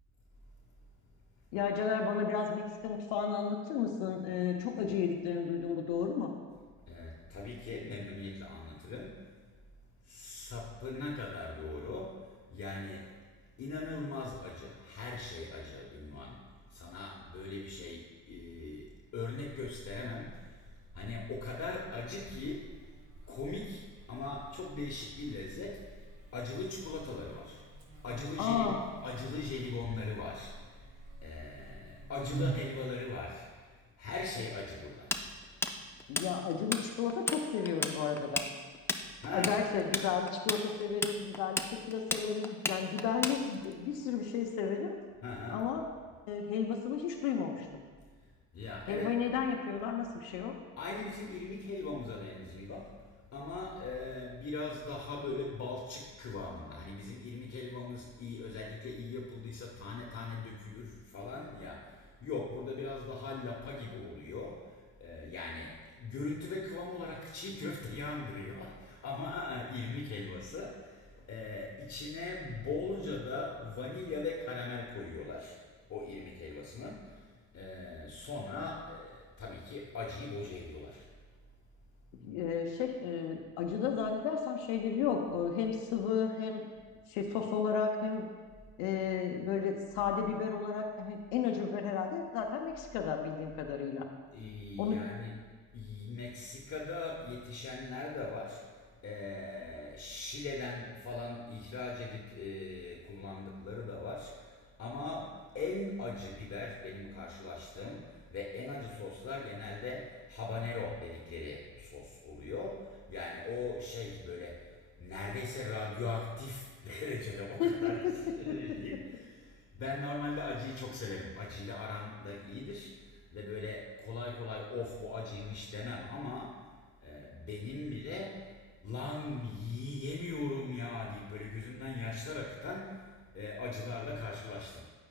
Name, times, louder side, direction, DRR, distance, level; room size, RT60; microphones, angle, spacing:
voice 1, 1.5-6.3 28.4-28.8 36.1-38.5 39.3-45.0 45.5-45.8 46.3-47.7 48.9-50.6 82.2-86.7 87.1-88.3 88.8-94.1 94.8-95.0 117.6-118.1 118.4-118.5, left 7 dB, 75° left, 2 dB, 0.9 m, -33 dB
voice 2, 6.9-9.4 10.0-13.2 13.6-22.8 23.3-26.1 26.3-30.9 31.2-35.2 39.2-39.6 45.2-45.7 48.2-49.1 50.8-75.6 75.9-81.1 94.3-95.4 95.7-134.9, left 3 dB, 35° left, -3 dB, 1.2 m, -40 dB
Buzz, 19.4-32.5, right 4 dB, 35° right, 2.4 m, -47 dB
Tools, 35.1-36.8 37.1-37.4 37.7-43.7, left 2 dB, 5° left, 0.4 m, -33 dB
9.9 x 8.8 x 2.3 m, 1.5 s
hypercardioid pair, 75°, 40 cm